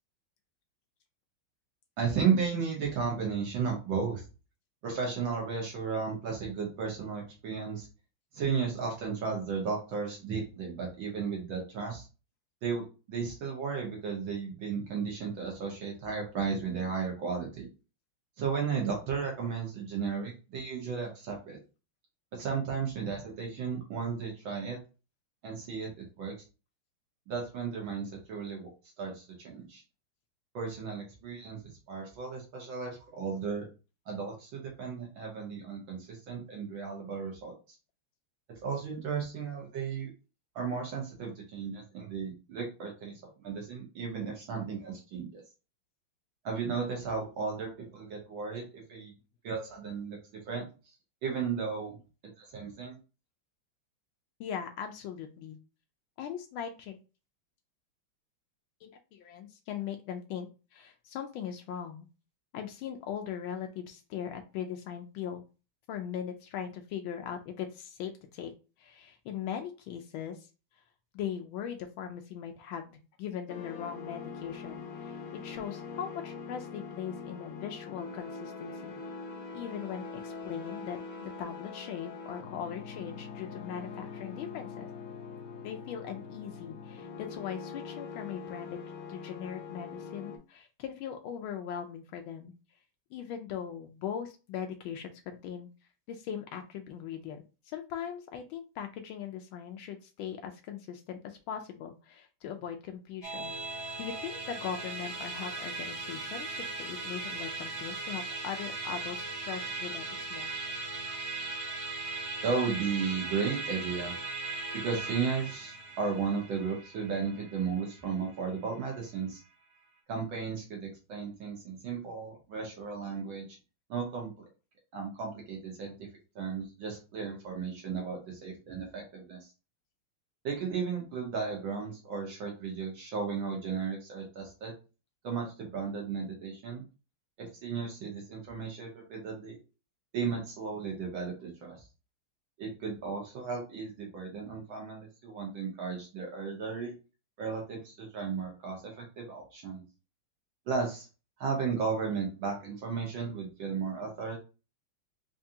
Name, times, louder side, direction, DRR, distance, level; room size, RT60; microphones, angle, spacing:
voice 1, 2.0-4.2 4.8-7.9 8.3-12.1 12.6-17.7 18.4-21.6 22.3-24.8 25.4-26.3 27.3-28.7 29.0-29.8 30.5-31.6 31.9-33.6 34.1-37.5 38.6-40.1 40.5-45.4 46.4-49.1 49.4-50.6 51.2-51.9 52.4-53.0 112.4-114.2 114.7-119.4 120.1-123.4 123.9-124.3 124.9-126.1 126.3-129.5 130.4-134.8 135.2-136.8 137.4-139.6 140.1-141.9 142.6-146.9 147.4-149.8 150.7-151.1 151.4-154.4, right 5 dB, 75° right, -1 dB, 1.7 m, -34 dB
voice 2, 54.4-55.6 56.2-57.0 58.8-60.5 60.7-62.1 62.5-65.4 65.9-68.5 68.8-70.8 71.1-79.0 79.5-84.9 85.6-92.5 93.1-95.7 96.1-110.6, left 8 dB, 80° left, 5 dB, 1.3 m, -40 dB
sound 1, 73.5-90.4, left 5 dB, 65° left, 0.9 m, -43 dB
Musical instrument, 103.2-118.7, right 3 dB, 50° right, 0.8 m, -38 dB
4.5 x 2.5 x 2.7 m, 0.32 s
omnidirectional pair, 2.2 m